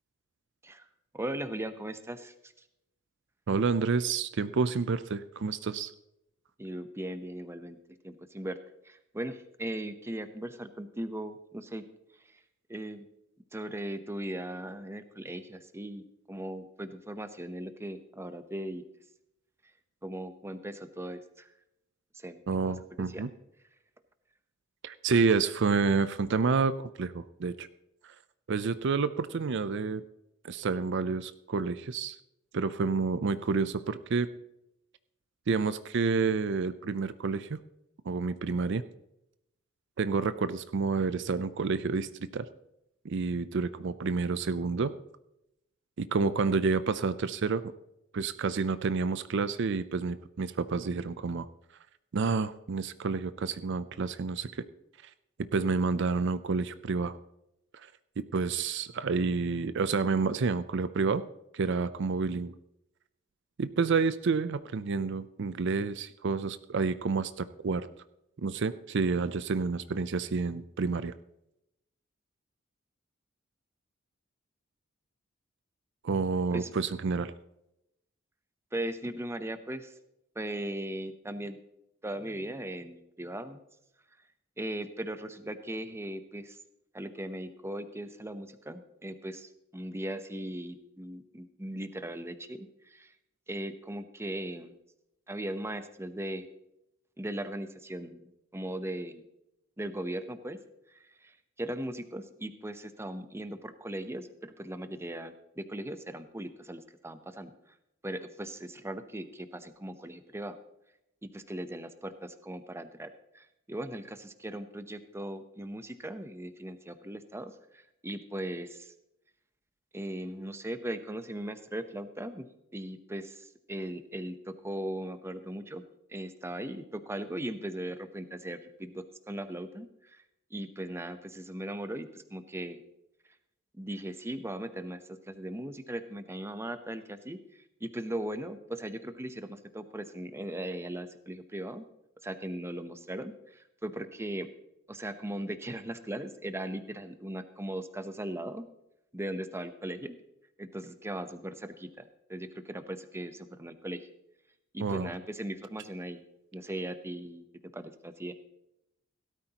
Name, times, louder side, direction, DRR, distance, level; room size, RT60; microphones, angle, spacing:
voice 1, 1.1-2.5 6.6-7.8 8.0-8.6 8.8-11.8 12.2-12.4 12.7-13.1 13.5-18.8 20.0-21.5 22.1-22.4 23.1-23.3 76.5-76.7 78.7-79.9 80.3-81.6 82.0-83.6 84.6-86.6 86.9-93.1 93.5-94.7 95.3-96.5 97.2-99.2 99.8-100.6 100.9-107.8 108.0-110.6 111.2-118.9 119.9-122.5 122.7-125.8 126.1-130.2 130.5-132.8 133.8-141.8 142.2-144.5 144.9-148.6 149.1-150.2 150.6-154.1 154.7-156.2 156.5-157.4 157.7-158.3, right 1 dB, 15° right, 10 dB, 0.8 m, -38 dB
voice 2, 3.5-5.9 22.5-23.3 24.8-27.7 28.0-28.1 28.5-30.0 30.4-32.2 32.5-34.3 35.5-37.6 38.1-38.8 40.0-42.5 43.0-44.9 46.0-47.6 48.1-51.5 52.1-54.6 55.5-57.2 58.2-61.2 61.5-62.5 63.6-67.9 68.4-71.1 76.0-77.3 154.8-155.1, right 4 dB, 60° right, 13 dB, 0.5 m, -29 dB
17.0 x 12.5 x 2.9 m, 0.84 s
head